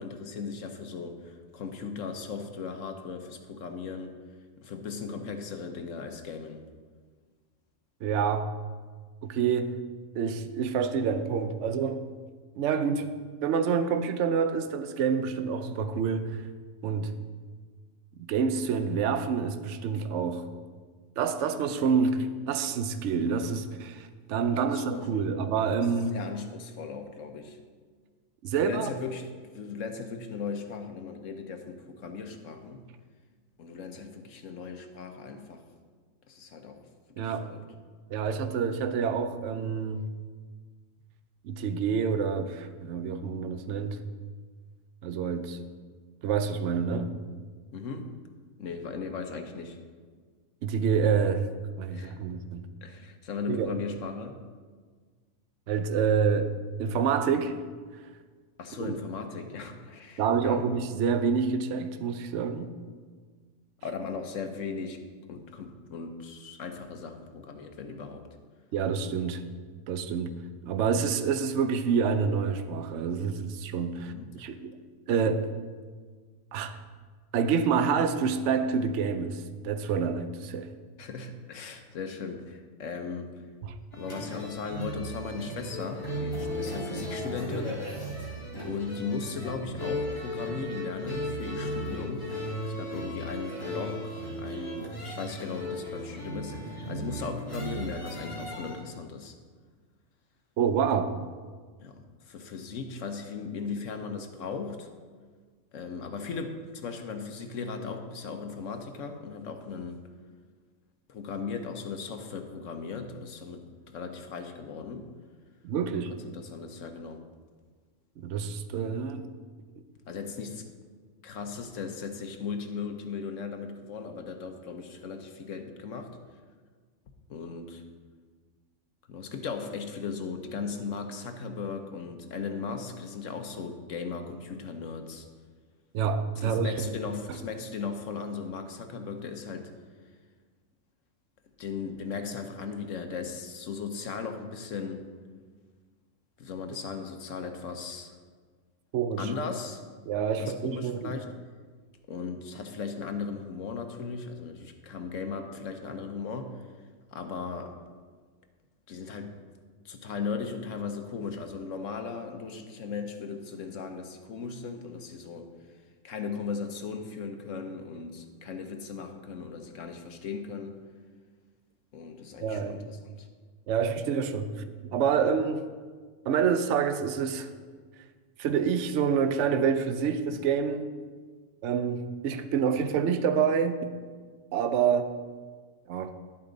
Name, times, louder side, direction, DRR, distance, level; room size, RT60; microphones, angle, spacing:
voice 1, 0.0-4.2 4.6-6.6 24.7-25.3 26.1-27.6 28.6-32.8 33.6-35.6 36.3-36.8 37.2-37.6 47.7-48.1 48.6-49.8 51.9-52.2 52.8-54.4 58.6-60.7 63.8-65.0 65.3-68.3 74.0-74.5 81.0-83.5 83.9-87.8 88.7-92.3 92.7-99.3 101.8-104.9 105.7-110.0 111.1-115.1 115.9-117.2 120.0-120.6 121.2-126.1 127.3-127.8 129.1-135.3 136.4-139.7 141.6-145.1 146.4-148.2 149.2-149.8 150.4-151.3 152.1-156.7 157.1-157.7 158.9-159.4 159.8-170.8 171.9-173.3, left 5 dB, 70° left, 6 dB, 1.2 m, -37 dB
voice 2, 8.0-8.5 9.2-9.7 10.1-12.0 12.6-13.1 13.4-16.4 16.8-17.1 18.2-20.5 21.2-26.1 28.4-28.9 37.2-37.5 38.1-40.0 41.4-44.0 45.0-45.6 46.2-47.1 50.6-51.5 51.8-52.7 53.5-53.7 55.7-56.5 56.8-57.6 58.8-58.9 60.2-62.7 68.7-69.4 69.9-70.3 70.6-74.1 74.4-74.7 75.1-75.4 76.5-76.8 77.3-80.7 83.6-83.7 100.6-101.1 115.6-116.1 118.2-119.3 135.9-136.7 148.9-149.3 150.1-151.2 172.4-172.8 173.7-175.6 176.3-177.5 178.4-180.9 181.6-183.9 184.5-185.1 185.9-186.1, right 6 dB, 65° right, 9 dB, 0.9 m, -27 dB
sound 1, 83.9-98.8, equal, 20° left, 3.2 m, -36 dB
11.5 x 8.3 x 3.9 m, 1.5 s
omnidirectional pair, 1.4 m